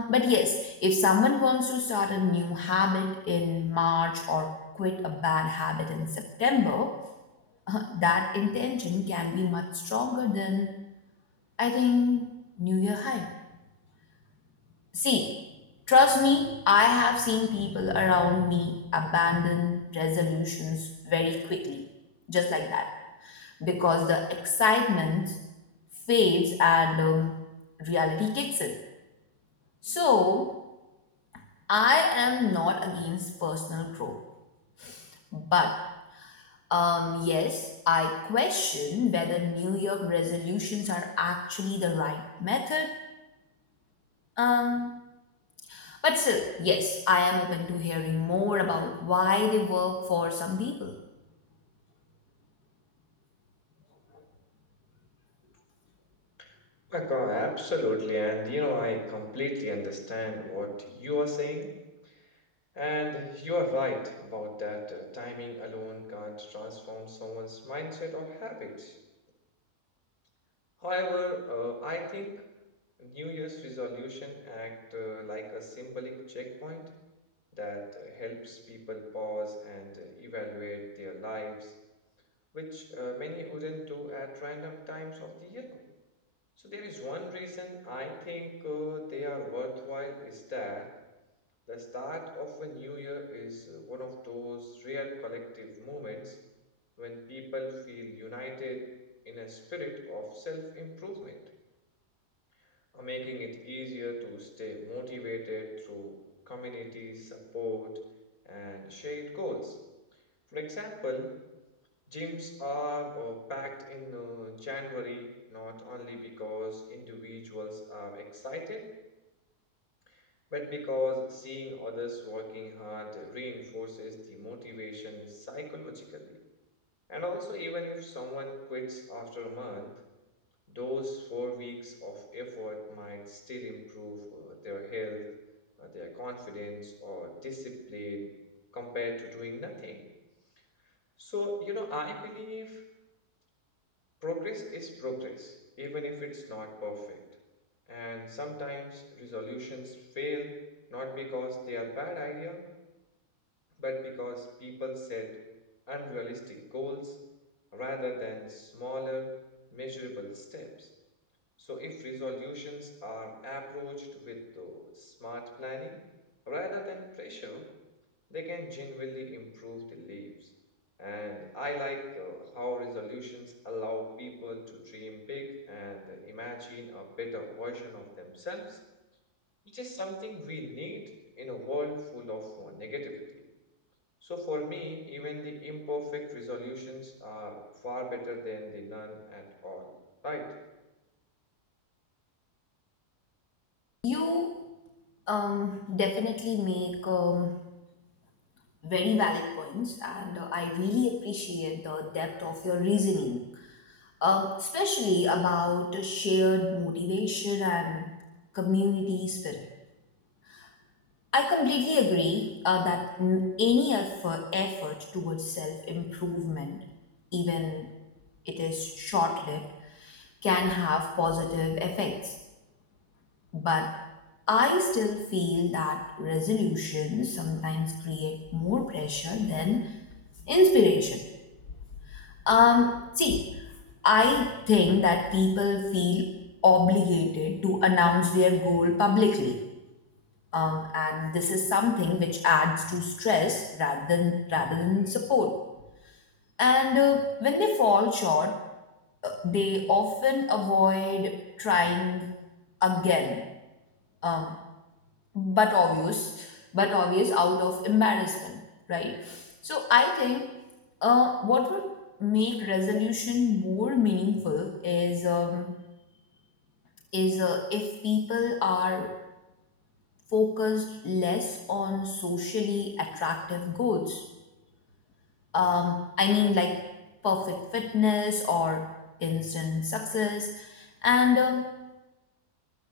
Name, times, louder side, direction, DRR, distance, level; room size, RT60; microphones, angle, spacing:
voice 1, 0.0-7.0 7.7-10.7 11.6-12.3 12.6-13.3 14.9-15.3 15.9-21.9 22.3-25.4 26.1-27.3 27.8-28.8 29.8-30.6 31.7-34.2 34.8-35.8 36.1-42.9 44.4-44.9 45.7-51.0 194.0-194.5 195.3-197.6 198.8-208.1 208.5-209.7 210.5-210.7 211.3-216.8 217.3-217.9 218.5-222.4 223.5-224.0 224.5-230.0 230.5-231.2 232.1-233.7 234.0-236.3 236.6-239.6 240.5-245.6 246.6-248.6 249.2-252.3 252.8-253.4 254.2-254.6 255.4-258.6 258.9-260.5 261.0-261.9 262.2-265.7 267.1-269.1 270.3-274.2 275.5-276.8 277.2-278.9 279.2-281.7, left 5 dB, 80° left, 5 dB, 2.3 m, -26 dB
voice 2, 56.9-61.7 62.0-62.4 62.7-69.0 70.8-72.4 73.0-76.9 77.6-81.7 82.5-85.8 86.6-90.9 91.7-96.4 97.0-98.8 99.3-101.4 102.9-106.2 106.5-107.9 108.5-109.8 110.5-111.3 112.1-118.8 120.1-120.2 120.5-126.4 127.1-129.9 130.7-135.2 135.8-138.3 138.7-140.0 141.2-142.8 144.2-147.2 147.9-150.5 150.9-152.6 153.8-155.4 155.9-157.2 157.7-159.3 159.7-160.9 161.6-166.0 166.5-167.6 168.3-170.5 171.0-178.8 179.7-181.0 181.4-183.2 184.2-189.9 190.2-190.5, left 1 dB, 60° left, 5 dB, 6.1 m, -37 dB
25.0 x 21.5 x 8.1 m, 1.0 s
omnidirectional pair, 1.7 m